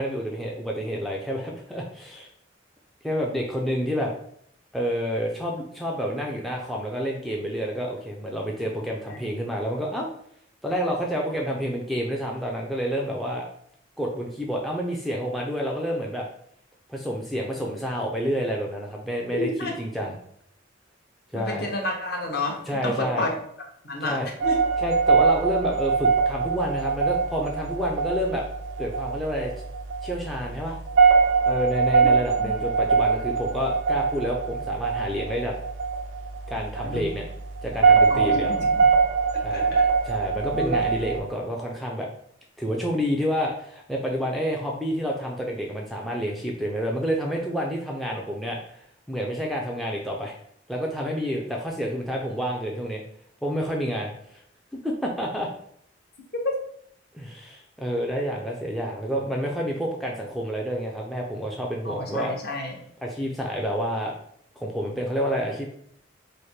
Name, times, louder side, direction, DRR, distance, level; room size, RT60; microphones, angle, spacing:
voice 1, 0.0-2.3 3.0-4.1 4.7-10.1 10.6-13.5 14.0-16.3 16.9-19.5 19.8-20.1 21.3-21.7 22.7-23.3 24.0-24.3 24.8-28.5 28.8-29.5 30.0-30.8 31.4-35.6 36.5-37.2 37.6-38.5 39.4-39.8 40.0-42.1 42.6-50.4 50.7-53.0 53.4-54.4 54.7-55.5 57.1-62.3 63.0-64.1 64.6-65.6, equal, ahead, -1 dB, 0.3 m, -29 dB
voice 2, 19.3-19.7 21.3-23.3 23.8-24.6 32.0-32.1 32.4-32.5 36.8-37.1 38.1-38.9 39.5-39.9 40.5-40.9 56.4-56.5 61.8-62.8, left 2 dB, 55° left, 1 dB, 0.8 m, -30 dB
sound 1, 24.4-41.2, right 5 dB, 90° right, 0.4 m, -23 dB
3.2 x 2.1 x 4.2 m, 0.67 s
head